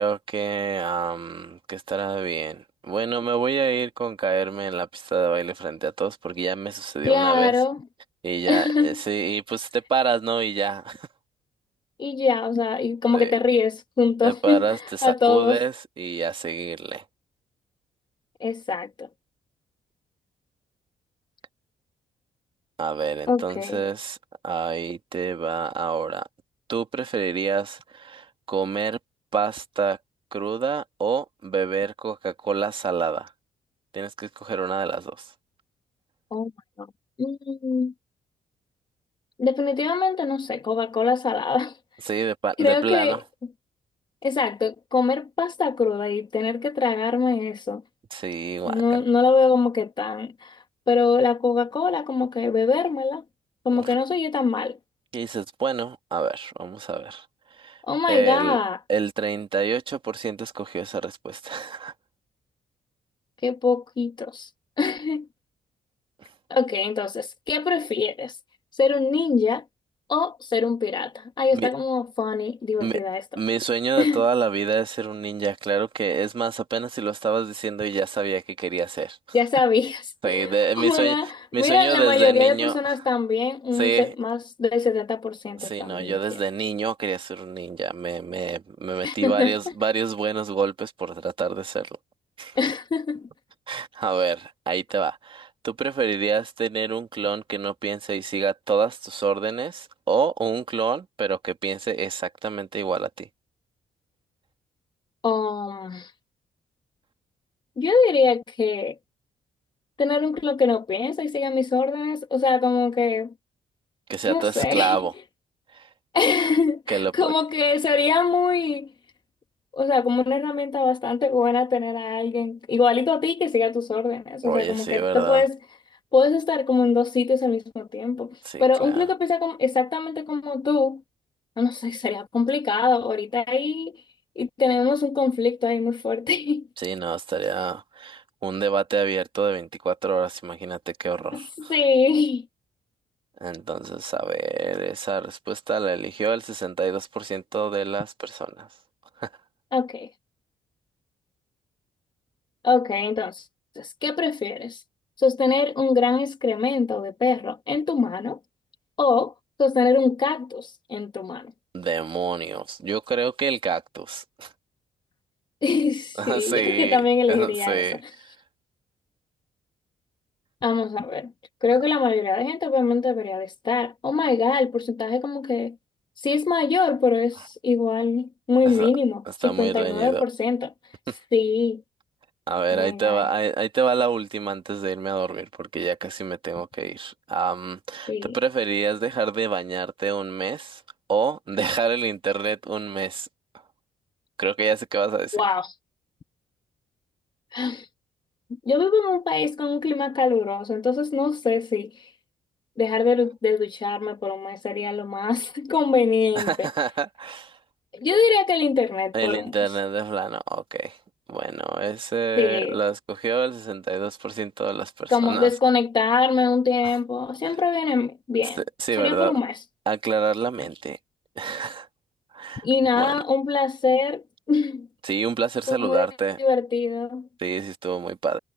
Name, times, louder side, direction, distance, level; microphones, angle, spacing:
voice 1, 0.0-7.5 8.2-11.1 13.1-13.3 14.2-17.0 22.8-24.2 24.4-26.3 26.7-29.0 29.3-30.0 30.3-33.3 33.9-35.3 42.1-43.2 48.1-49.0 53.8-53.9 55.1-57.3 57.6-57.8 58.1-58.6 58.9-61.9 71.5-71.7 72.8-73.0 73.4-79.2 80.2-81.1 81.5-82.8 83.8-84.1 85.6-91.9 92.4-92.6 93.7-103.3 114.1-115.1 115.7-115.9 116.9-117.3 124.4-125.4 128.4-129.0 136.8-141.7 143.4-148.7 149.2-149.3 161.7-164.5 166.2-167.0 167.3-168.0 178.6-178.9 179.4-180.2 181.1-181.2 182.5-190.8 191.1-193.3 194.4-195.4 206.4-207.6 209.1-211.0 211.3-215.5 216.8-216.9 218.6-219.3 219.9-221.0 221.4-221.9 222.3-222.7 223.0-223.1 225.0-226.4 227.4-228.4, right 6 dB, 40° right, 2.0 m, -27 dB
voice 2, 7.0-7.8 8.5-9.0 12.0-14.7 15.0-15.6 18.4-19.1 23.3-23.8 36.3-36.5 36.8-36.9 37.2-37.9 39.4-41.7 42.6-43.2 44.2-47.8 48.6-50.6 50.9-53.2 53.6-54.8 57.9-58.8 63.4-64.5 64.8-65.3 66.5-68.3 68.8-69.6 70.1-73.2 74.0-74.2 79.3-81.3 81.6-86.4 89.0-89.5 92.6-93.3 105.2-106.1 107.8-108.9 110.0-113.3 114.3-115.0 116.1-118.9 119.7-125.6 126.1-131.0 131.6-133.9 134.4-136.7 141.3-142.4 149.7-150.1 152.6-153.4 153.8-154.8 155.2-158.4 159.0-159.3 159.6-161.5 165.6-167.8 170.6-171.3 171.6-175.7 176.2-180.7 181.3-181.8 182.7-183.3 188.1-188.3 195.3-195.7 197.5-197.8 198.6-201.9 202.8-206.7 207.9-209.5 212.4-212.8 215.1-218.6 219.0-219.5 222.6-224.2 224.5-224.9 225.7-226.1 226.4-227.3, left 5 dB, 35° left, 1.5 m, -23 dB
cardioid pair, 100°, 13 cm